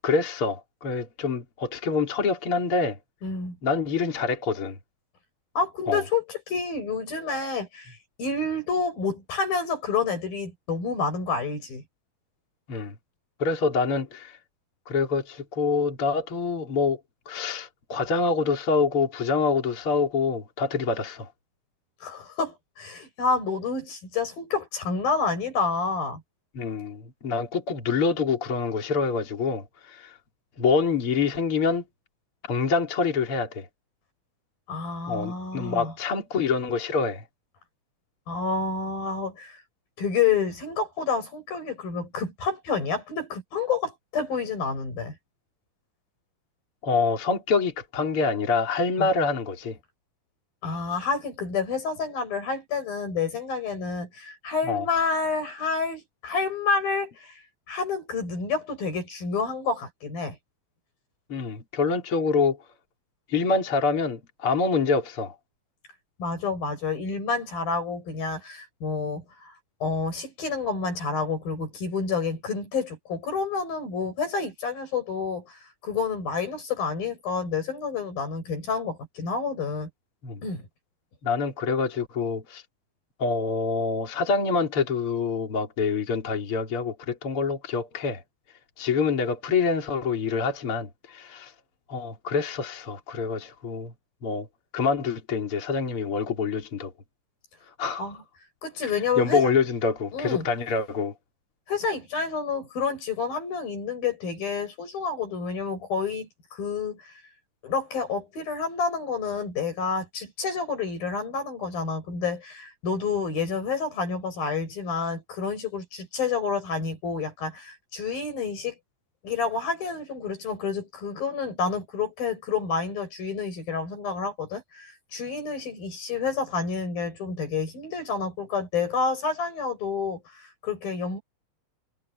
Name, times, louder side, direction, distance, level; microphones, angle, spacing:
voice 1, 0.0-3.0 3.6-4.8 5.9-6.0 12.7-12.9 13.4-14.4 14.9-17.0 17.3-21.3 26.5-30.1 30.6-31.8 32.5-33.7 35.1-37.2 46.8-49.8 54.7-54.9 61.3-62.6 63.3-65.4 80.2-80.4 81.2-82.6 83.2-88.2 88.8-91.5 91.9-93.9 94.2-94.5 94.7-96.9 97.8-98.1 98.8-98.9 99.2-101.1, left 4 dB, 35° left, 4.0 m, -26 dB
voice 2, 3.2-3.6 5.6-11.8 22.0-26.2 34.7-35.9 38.3-39.6 40.0-45.1 49.0-49.1 50.6-57.4 57.7-60.4 66.2-69.5 69.8-79.9 80.4-80.7 98.0-98.1 98.6-99.5 100.1-100.5 101.7-107.1 107.6-118.7 119.2-131.2, left 5 dB, 70° left, 9.8 m, -29 dB
omnidirectional pair, 4.2 m